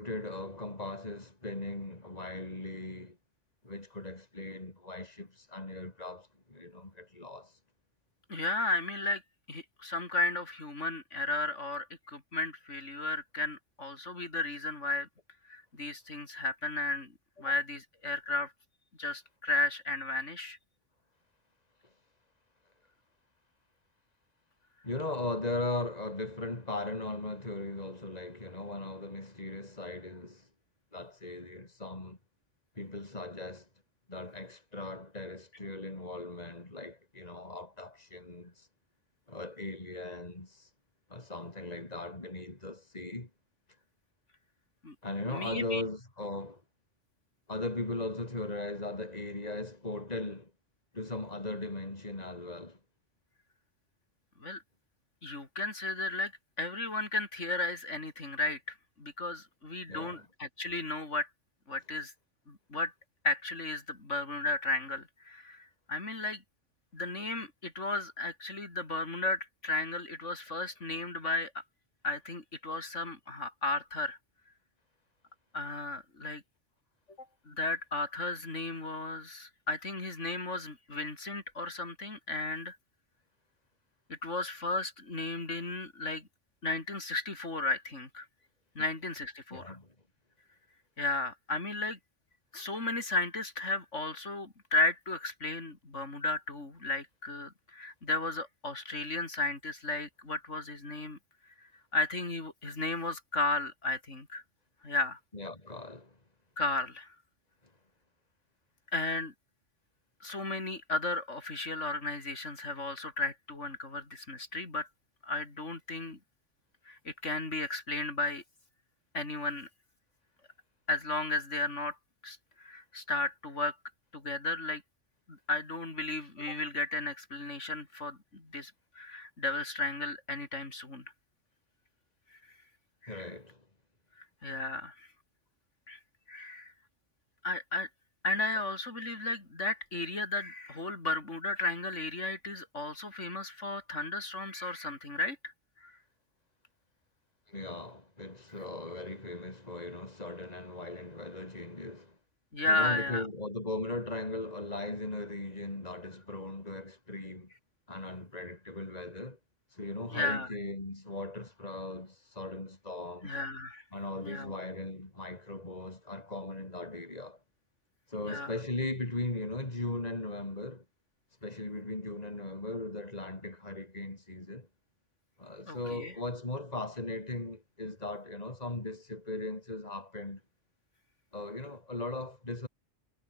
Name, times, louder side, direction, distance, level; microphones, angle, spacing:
voice 1, 0.0-3.2 3.6-7.5 24.8-30.5 30.9-32.2 32.8-33.7 34.1-38.7 39.3-40.7 41.1-43.3 45.0-46.6 47.5-50.5 50.9-52.8 59.9-60.2 89.5-89.9 105.3-106.2 133.1-133.6 147.5-152.2 152.7-157.5 157.9-159.4 159.7-163.3 163.9-167.4 168.1-170.9 171.4-174.7 175.4-180.4 181.3-182.7, left 2 dB, 35° left, 3.6 m, -38 dB
voice 2, 8.3-9.2 9.5-15.1 15.5-17.1 17.4-18.5 19.0-20.6 44.8-44.9 45.3-45.8 54.4-54.6 55.2-56.3 56.6-61.3 61.7-62.1 62.5-62.9 63.2-66.4 66.9-71.6 72.0-74.2 75.5-76.4 77.5-82.8 84.1-86.3 86.6-88.3 88.7-89.8 91.0-92.0 92.5-101.2 101.6-104.4 104.8-105.2 106.6-107.1 108.9-109.3 110.2-114.9 115.2-116.2 116.9-118.4 119.1-119.7 120.9-122.0 122.2-123.8 124.1-124.8 125.3-131.0 132.3-132.4 133.0-133.3 134.4-135.1 135.9-136.0 136.3-136.7 137.4-137.9 138.2-145.5 145.8-146.0 152.5-153.3 160.1-160.5 163.2-163.8 164.2-164.6 168.2-168.5 175.7-176.1, left 2 dB, 85° left, 4.5 m, -34 dB
omnidirectional pair, 1.2 m